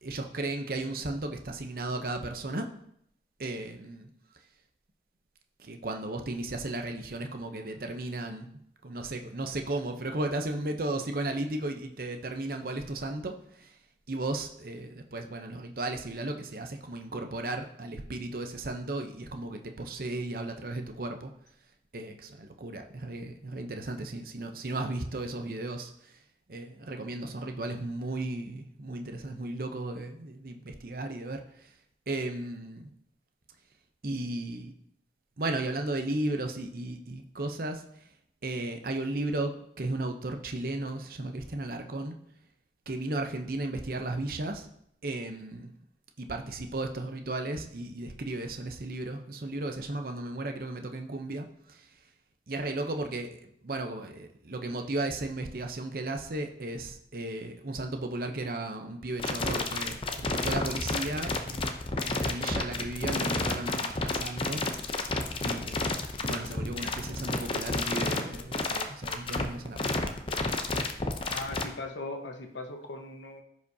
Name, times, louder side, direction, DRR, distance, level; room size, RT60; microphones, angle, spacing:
voice 1, 0.0-2.7 3.4-4.1 5.6-8.5 8.8-13.8 14.1-21.3 21.9-26.2 26.5-31.7 32.1-32.9 34.0-34.7 35.4-37.8 38.4-42.1 42.9-44.7 45.0-45.7 46.2-51.9 52.5-61.8 62.1-64.6 65.4-70.1, right 2 dB, 50° right, 5 dB, 0.7 m, -35 dB
sound 1, 59.2-71.6, left 3 dB, 30° left, 0.6 m, -30 dB
voice 2, 71.3-73.4, left 2 dB, 85° left, 4 dB, 1.2 m, -39 dB
15.0 x 5.0 x 2.8 m, 0.71 s
head